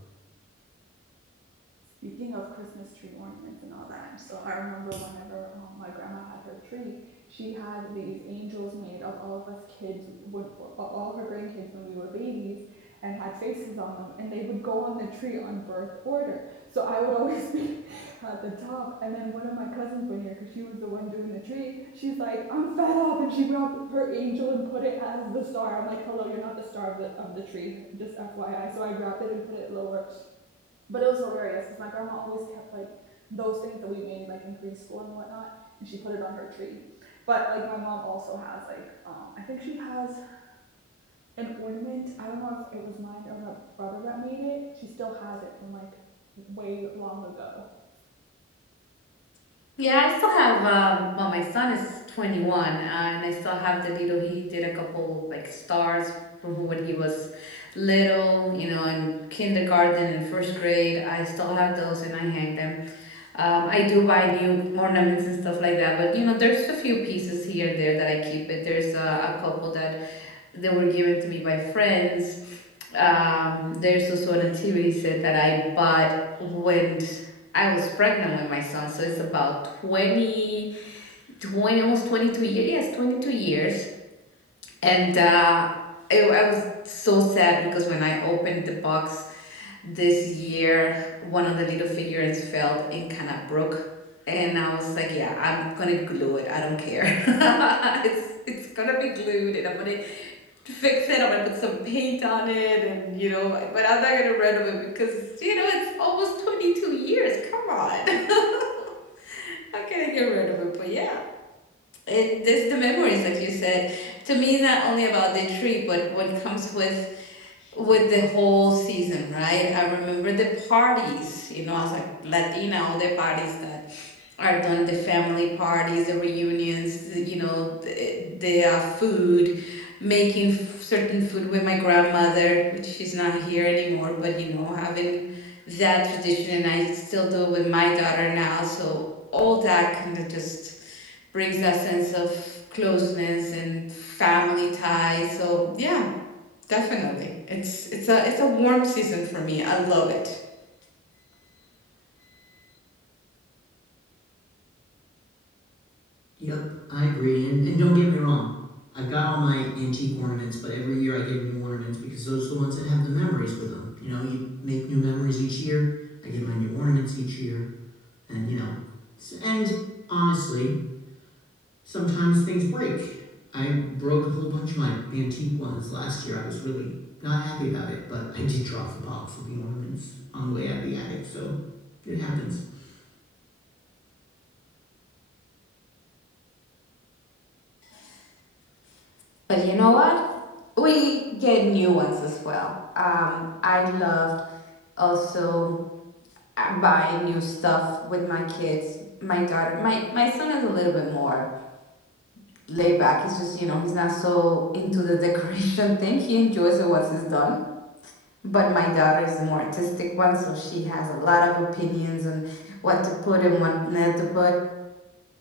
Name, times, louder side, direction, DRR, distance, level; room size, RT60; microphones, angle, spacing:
voice 1, 2.0-7.0 7.3-30.2 30.9-32.9 33.3-35.5 35.8-40.5 41.4-45.9 46.5-47.6, right 3 dB, 60° right, -1 dB, 0.4 m, -33 dB
voice 2, 49.8-56.1 56.4-72.6 72.9-76.1 76.4-77.2 77.5-81.1 81.4-83.9 84.8-85.7 86.1-93.8 94.3-98.2 98.5-100.3 100.6-108.9 109.2-111.2 112.1-124.1 124.4-139.1 139.3-146.1 146.7-150.4 187.9-188.0 189.5-190.2 190.8-194.3 195.0-195.8 196.6-198.8 199.2-201.5 202.7-207.6 208.4-214.5, left 1 dB, 75° left, 0 dB, 0.8 m, -23 dB
voice 3, 156.9-158.5 158.9-165.9 166.2-167.7 168.3-168.7 169.2-169.8 170.1-170.8 171.9-173.2 173.5-176.9 177.2-181.6 182.0-182.9, equal, 25° left, -4 dB, 1.0 m, -26 dB
5.1 x 4.2 x 2.3 m, 1.0 s
head